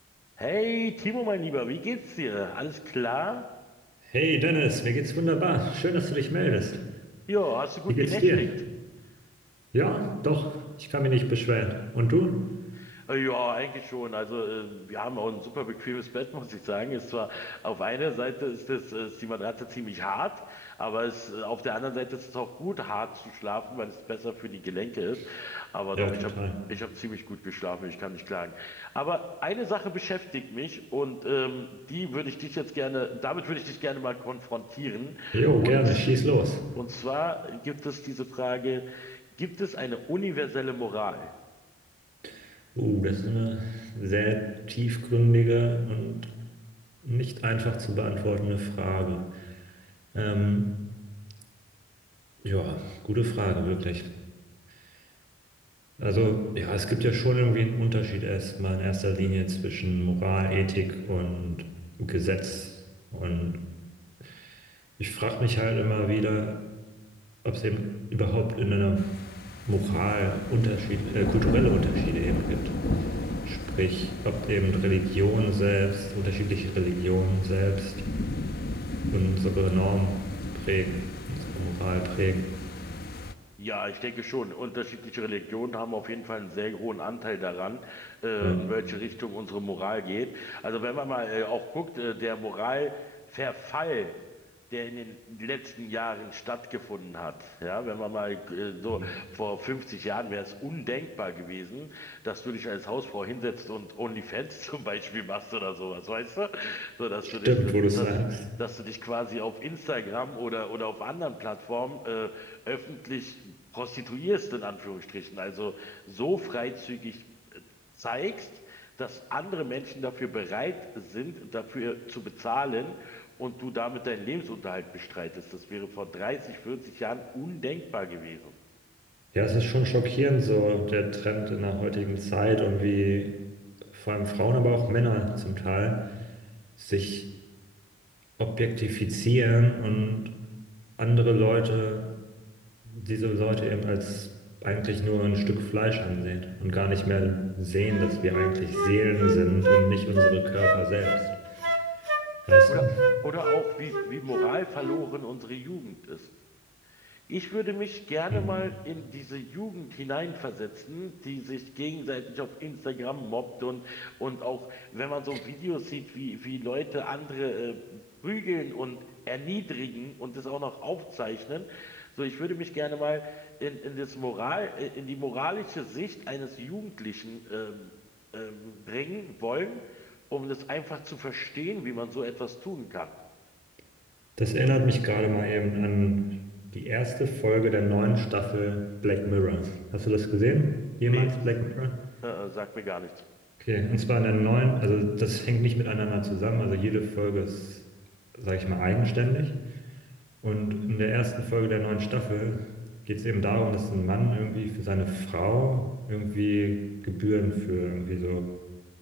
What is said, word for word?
Hey Timo, mein Lieber, wie geht's dir? Alles klar? Hey Dennis, mir geht's wunderbar. Schön, dass du dich meldest. Ja, hast du Wie gut geht's genächtigt? dir? Ja, doch, ich kann mich nicht beschweren. Und du? Äh, Ja, eigentlich schon. Also äh, wir haben auch ein super bequemes Bett, muss ich sagen. Ist zwar auf einer Seite ist, das, äh, ist die Matratze ziemlich hart, aber es, äh, auf der anderen Seite ist es auch gut, hart zu schlafen, weil es besser für die Gelenke ist. Aber Ja, doch, ich habe total. ich hab ziemlich gut geschlafen, ich kann nicht klagen. Aber eine Sache beschäftigt mich und ähm, die würde ich dich jetzt gerne, damit würde ich dich gerne mal konfrontieren. Jo, Und gerne, schieß los. Und zwar gibt es diese Frage, gibt es eine universelle Moral? Uh, das ist eine sehr tiefgründige und nicht einfach zu beantwortende Frage. Ähm, ja, gute Frage, wirklich. Also, ja, es gibt ja schon irgendwie einen Unterschied erstmal in erster Linie zwischen Moral, Ethik und Gesetz. Und ich frage mich halt immer wieder, ob es eben überhaupt in einer Moral Unterschied, äh, kulturelle Unterschiede eben gibt. Sprich, ob eben Religion selbst, unterschiedliche Religionen selbst unsere Normen prägen, unsere Moral prägen. Ja, ich denke schon. Unterschiedliche Religionen haben auf jeden Fall einen sehr hohen Anteil daran, äh, Ja, in welche Richtung unsere Moral geht. Also wenn man mal äh, auch guckt, äh, der Moralverfall, der in den letzten Jahren stattgefunden hat. Ja, wenn man mal äh, so vor fünfzig Jahren wäre es undenkbar gewesen, dass du dich als Hausfrau hinsetzt und OnlyFans zum Beispiel machst oder sowas, weißt du? So, dass du dich, stimmt, wo du dass, sagst. dass du dich quasi auf Instagram oder, oder auf anderen Plattformen äh, öffentlich prostituierst, in Anführungsstrichen. Also so freizügig äh, zeigst, dass andere Menschen dafür bereit sind, dafür zu bezahlen und du damit deinen Lebensunterhalt bestreitest. Das wäre vor dreißig, vierzig Jahren undenkbar gewesen. Ja, es ist schon schockierend, so der Trend in der heutigen Zeit und wie vor allem Frauen, aber auch Männer zum Teil sich objektifizieren und andere Leute, diese Leute eben als eigentlich nur ein Stück Fleisch ansehen und gar nicht mehr sehen, dass wir eigentlich Seelen sind und nicht unsere Körper selbst. Weißt Oder, du? oder auch, wie, wie moralverloren unsere Jugend ist. Ich würde mich gerne mal in diese Jugend hineinversetzen, die sich gegenseitig auf Instagram mobbt und, und auch, wenn man so Videos sieht, wie, wie Leute andere äh, prügeln und erniedrigen und das auch noch aufzeichnen. So, ich würde mich gerne mal in, in, das Moral, äh, in die moralische Sicht eines Jugendlichen ähm, ähm, bringen wollen, um das einfach zu verstehen, wie man so etwas tun kann. Das erinnert mich gerade mal eben an die erste Folge der neuen Staffel Black Mirror. Hast du das gesehen? Jemals Nee, Black Mirror? äh, äh, sagt mir gar nichts. Okay, und zwar in der neuen, also das hängt nicht miteinander zusammen, also jede Folge ist, sage ich mal, eigenständig. Und in der ersten Folge der neuen Staffel geht es eben darum, dass ein Mann irgendwie für seine Frau irgendwie Gebühren für irgendwie so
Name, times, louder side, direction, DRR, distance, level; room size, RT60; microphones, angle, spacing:
voice 1, 0.4-3.4 7.3-8.5 12.8-26.3 26.7-36.1 36.8-41.3 83.6-94.1 94.7-107.5 107.9-108.1 108.6-117.2 117.5-117.6 118.0-128.5 152.7-152.8 153.2-156.3 156.9-169.0 169.3-177.9 178.3-183.1 191.0-191.3 192.2-193.1, left 1 dB, 15° left, 9 dB, 1.3 m, -34 dB
voice 2, 4.1-6.8 7.9-8.4 9.7-12.4 25.9-26.5 35.3-36.6 42.2-46.2 47.0-49.5 50.1-50.7 52.4-54.1 56.0-61.6 62.0-62.7 63.1-63.6 64.2-64.6 65.0-66.5 67.4-67.9 68.1-69.1 69.7-72.6 72.9-73.1 73.5-77.9 79.1-80.2 80.5-81.0 81.3-82.4 88.4-88.6 98.9-99.1 107.2-108.3 129.3-133.3 133.9-136.0 136.8-137.2 138.4-140.3 141.0-142.1 142.9-144.3 144.6-151.3 151.6-151.7 152.5-152.9 158.3-158.4 165.3-165.4 184.4-186.2 186.7-190.7 191.0-191.9 193.6-197.8 198.4-199.5 200.4-202.6 203.1-208.4, right 1 dB, 45° right, 9 dB, 3.3 m, -26 dB
sound 1, 69.0-83.3, left 1 dB, 55° left, 1.3 m, -33 dB
Wind instrument woodwind instrument, 147.9-149.8 150.2-151.3 151.6-152.2 152.5-153.2 153.4-153.6 153.9-154.5 154.8-155.0, right 4 dB, 80° right, 2.3 m, -22 dB
30.0 x 27.5 x 7.0 m, 1.2 s
head